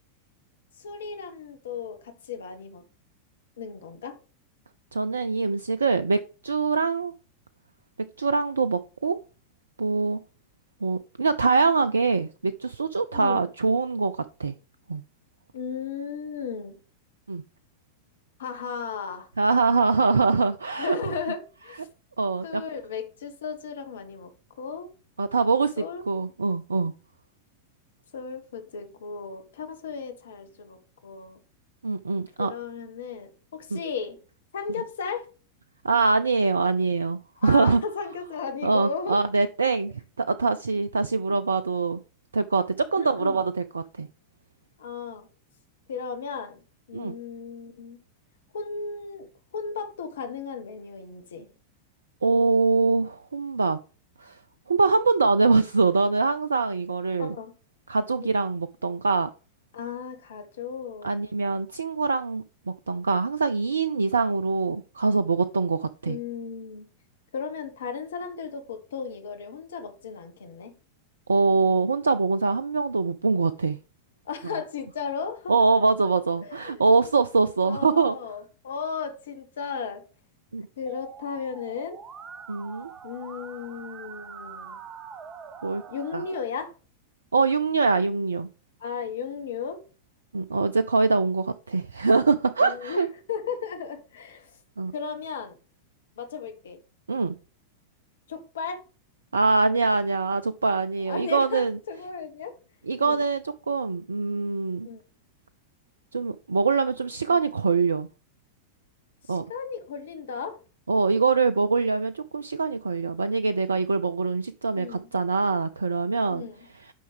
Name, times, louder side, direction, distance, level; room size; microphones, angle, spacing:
voice 1, 0.8-2.8 3.6-4.2 13.1-13.5 15.5-16.8 18.4-19.3 20.8-21.9 22.4-24.3 24.6-24.9 25.8-26.0 28.1-31.4 32.4-34.2 34.5-35.3 37.4-39.2 40.9-41.4 43.0-43.4 44.8-45.3 45.9-46.6 46.9-48.0 48.5-49.3 49.5-51.5 57.2-57.5 58.2-58.4 59.7-61.1 66.1-66.9 67.3-70.8 74.2-75.6 76.4-77.0 77.6-80.0 80.8-82.0 83.0-84.8 85.9-86.7 88.8-89.8 92.6-94.5 94.9-95.6 96.2-96.8 98.3-98.8 101.0-102.6 103.0-103.2 104.8-105.0 109.3-110.6 114.7-115.1 116.3-116.7, left 6 dB, 65° left, 1.4 m, -35 dB
voice 2, 4.9-7.1 8.2-9.2 9.8-10.2 10.8-14.5 14.9-15.0 17.3-17.4 19.4-21.0 22.2-22.6 25.2-26.9 31.8-32.5 33.7-33.8 35.8-37.8 38.6-42.0 42.3-44.1 46.9-47.1 52.2-53.8 54.2-54.4 54.7-57.3 57.9-59.3 61.0-66.2 71.3-73.8 75.5-78.2 80.5-80.7 82.5-82.9 85.6-85.8 86.1-86.2 87.3-88.5 90.3-93.1 94.8-94.9 97.1-97.4 99.3-101.8 102.9-104.9 106.1-108.1 109.3-109.4 110.9-116.4, right 4 dB, 75° right, 0.4 m, -24 dB
Musical instrument, 80.9-86.4, right 6 dB, 25° right, 0.8 m, -44 dB
9.1 x 5.7 x 3.5 m
figure-of-eight pair, 90°, 0 cm